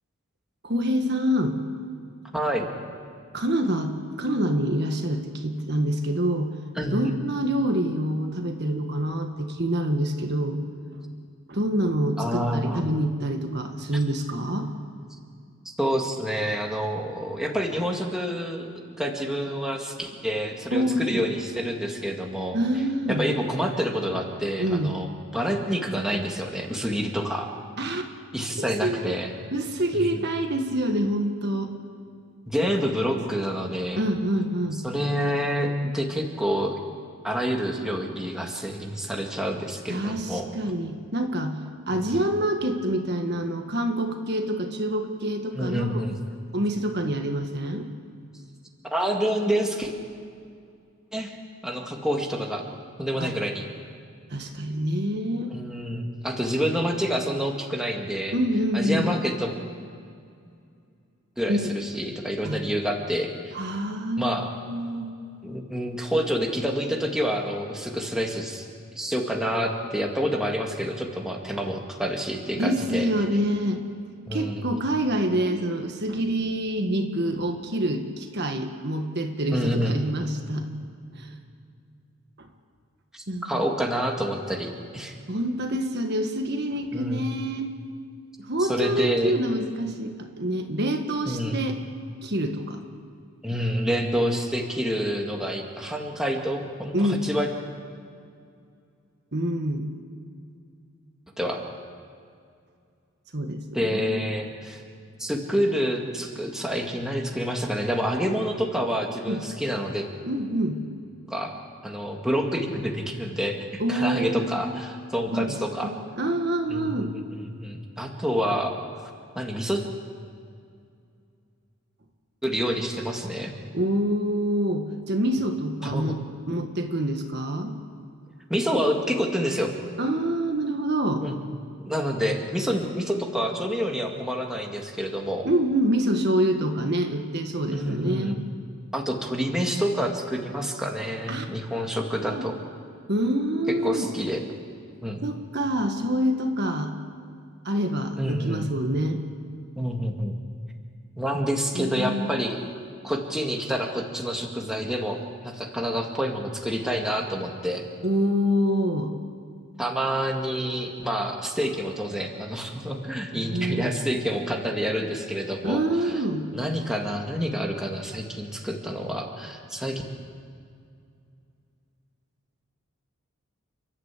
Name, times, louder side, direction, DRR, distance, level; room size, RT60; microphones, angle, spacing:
voice 1, 0.6-1.5 3.3-6.5 6.9-10.6 11.5-14.7 20.7-21.2 22.5-23.3 24.6-25.0 27.8-28.1 28.8-29.1 29.5-31.7 34.0-34.8 39.9-41.5 41.9-46.0 46.5-47.9 53.2-53.3 54.3-55.5 58.3-59.1 61.5-61.7 62.4-62.6 63.5-64.4 64.7-65.1 72.6-73.8 74.3-80.6 81.1-81.3 82.4-82.5 83.3-83.6 85.3-87.7 88.4-91.8 92.2-92.8 96.9-97.2 99.3-99.9 103.3-104.3 109.3-109.4 110.2-110.8 113.8-114.4 115.3-115.6 115.8-117.1 123.7-126.2 126.5-127.8 130.0-131.3 135.4-138.4 141.3-141.4 142.2-142.4 143.1-144.1 145.2-146.9 147.6-149.2 151.7-152.3 158.0-159.1 163.3-163.9 165.6-166.4, right 1 dB, 50° right, 5 dB, 1.6 m, -26 dB
voice 2, 2.3-2.7 6.8-7.1 12.2-12.8 15.7-22.6 23.1-25.1 25.3-27.5 28.3-29.3 29.9-30.1 32.5-34.0 34.8-36.8 37.2-40.5 41.9-42.0 45.5-46.2 48.8-49.9 51.1-51.3 51.6-52.6 53.0-53.7 55.5-58.4 58.7-59.5 61.4-63.5 64.2-64.5 65.4-68.7 69.0-73.1 74.3-74.6 79.5-79.9 83.1-85.2 86.9-87.3 88.6-89.3 91.3-91.6 93.4-97.5 101.4-101.6 103.7-104.8 105.2-110.1 111.3-111.5 111.8-115.9 116.7-117.2 117.6-118.7 119.4-119.8 122.4-123.5 125.8-126.0 128.5-129.7 131.2-131.3 131.8-135.5 137.7-138.4 138.9-142.6 143.8-144.4 145.0-145.2 148.2-148.7 149.8-150.3 151.2-152.6 153.0-157.8 159.8-166.1 166.5-170.0, equal, 5° right, 1 dB, 1.8 m, -28 dB
30.0 x 12.0 x 8.3 m, 2.3 s
head